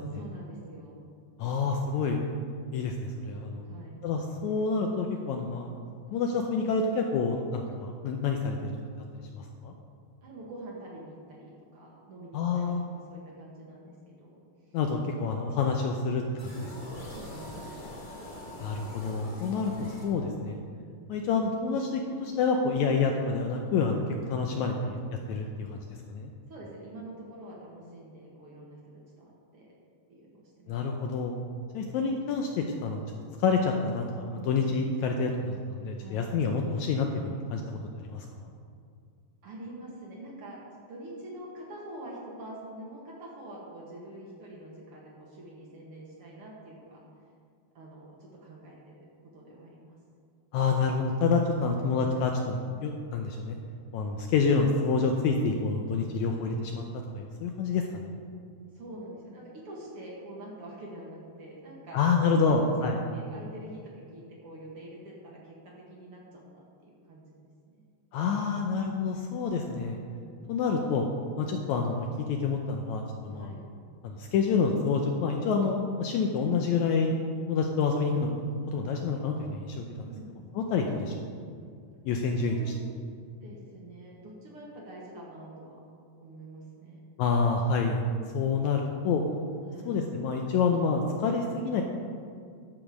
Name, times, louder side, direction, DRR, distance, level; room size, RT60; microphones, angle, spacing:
voice 1, 0.1-1.0 3.6-4.0 10.2-14.8 17.0-17.5 25.4-25.5 26.5-29.7 30.1-30.8 36.0-36.3 39.4-40.6 40.9-47.1 47.7-50.0 51.6-52.0 58.7-62.1 62.5-62.7 63.0-67.3 67.7-67.8 69.6-70.1 73.3-73.6 79.9-80.5 82.5-82.8 83.4-85.8 86.2-87.0 89.7-90.1, right 1 dB, 50° right, -3 dB, 2.0 m, -46 dB
voice 2, 1.4-2.2 2.7-3.6 4.0-5.7 6.1-8.7 9.3-9.7 12.3-12.8 14.7-17.0 18.6-20.6 21.1-24.0 24.3-25.0 25.3-25.5 25.7-25.8 26.1-26.3 30.7-31.3 31.7-33.0 33.4-37.6 38.0-38.3 50.5-53.6 53.9-56.8 57.1-58.1 61.9-63.0 68.1-70.0 70.5-71.1 71.4-73.5 74.0-77.2 77.5-78.3 78.7-79.8 80.5-81.1 82.1-82.5 87.2-88.0 88.3-89.2 89.9-91.8, left 4 dB, 80° left, 2 dB, 1.8 m, -28 dB
sound 1, 16.4-20.6, equal, 35° left, 0.7 m, -43 dB
12.0 x 5.0 x 6.2 m, 2.3 s
omnidirectional pair, 3.8 m